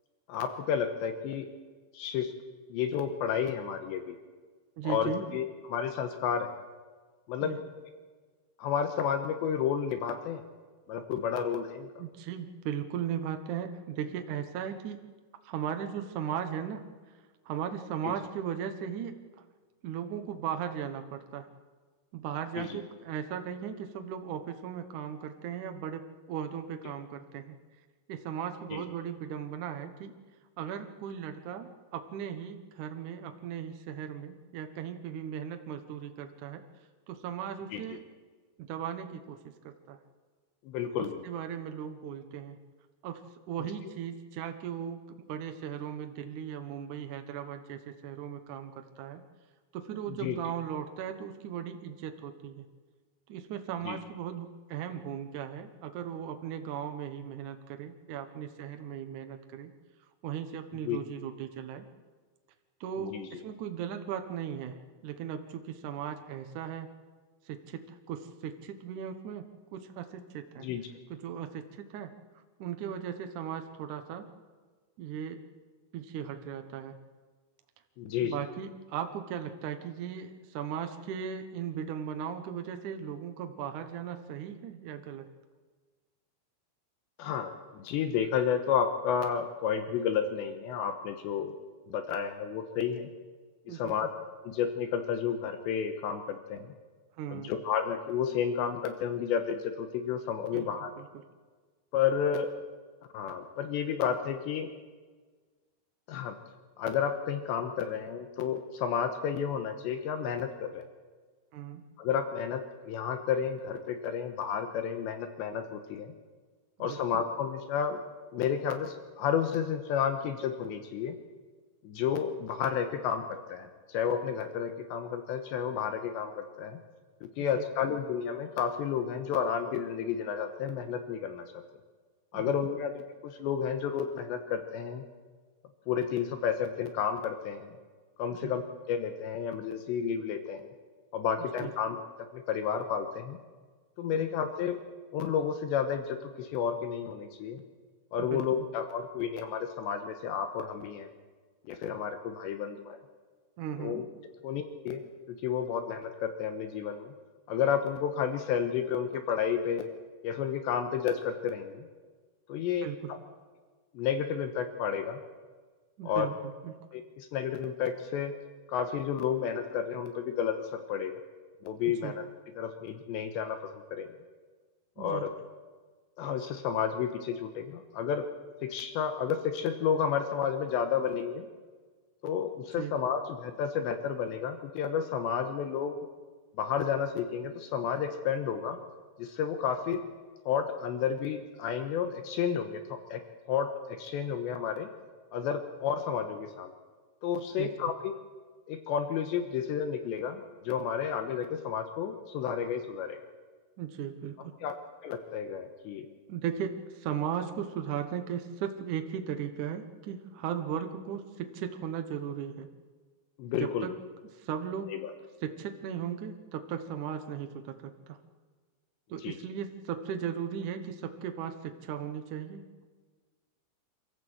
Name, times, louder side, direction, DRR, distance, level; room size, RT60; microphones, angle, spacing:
voice 1, 0.3-1.5 1.9-2.3 2.7-4.2 4.8-6.5 7.3-7.5 8.6-10.4 10.9-11.9 22.6-22.8 28.7-28.8 37.7-37.8 40.7-41.2 50.1-50.4 53.8-54.0 60.9-61.0 63.0-63.3 70.6-70.8 78.0-78.4 87.2-91.5 91.9-93.1 93.7-94.1 94.4-96.7 97.3-100.9 101.9-102.5 103.1-104.7 106.1-106.4 106.8-110.8 112.0-116.1 116.8-118.0 118.3-121.2 121.8-126.8 127.4-131.5 132.3-135.0 135.9-137.7 138.2-140.7 141.1-142.0 142.3-143.4 144.0-144.8 145.1-147.6 148.1-151.1 151.7-153.0 153.8-154.0 154.4-155.0 155.3-157.1 157.5-159.9 160.2-161.9 162.5-162.9 163.9-165.2 166.0-166.3 166.9-168.3 168.7-171.2 171.6-172.3 172.6-174.1 175.0-175.3 176.2-178.3 178.6-181.5 182.2-185.9 186.6-188.8 189.2-190.0 190.5-193.2 193.5-194.9 195.3-196.7 197.2-198.1 198.7-203.2 204.6-204.7 205.0-206.1 213.4-213.9 214.9-215.1 219.2-219.4, left 8 dB, 80° left, 7 dB, 3.2 m, -31 dB
voice 2, 4.8-5.2 7.4-7.6 12.0-15.0 15.4-16.8 17.4-19.2 19.8-21.5 22.1-27.6 28.1-30.1 30.6-36.6 37.1-38.0 38.6-40.0 41.0-42.6 43.0-49.2 49.7-52.6 53.3-59.7 60.2-61.9 62.8-66.9 67.4-70.7 71.1-72.1 72.6-74.3 75.0-75.4 75.9-77.0 78.2-85.3 93.7-93.9 97.2-97.5 100.5-100.7 101.0-101.2 111.5-111.8 116.8-117.0 127.4-127.6 132.3-132.6 138.3-138.5 141.6-141.7 144.1-144.2 148.2-148.7 153.6-154.1 162.8-163.1 166.0-166.7 171.8-172.1 175.0-175.3 182.8-182.9 197.6-197.7 203.8-204.6 206.3-212.7 213.5-213.9 214.2-214.9 215.4-218.2 219.1-222.8, right 8 dB, 75° right, 7 dB, 1.8 m, -37 dB
27.5 x 14.5 x 8.0 m, 1.4 s
omnidirectional pair, 5.3 m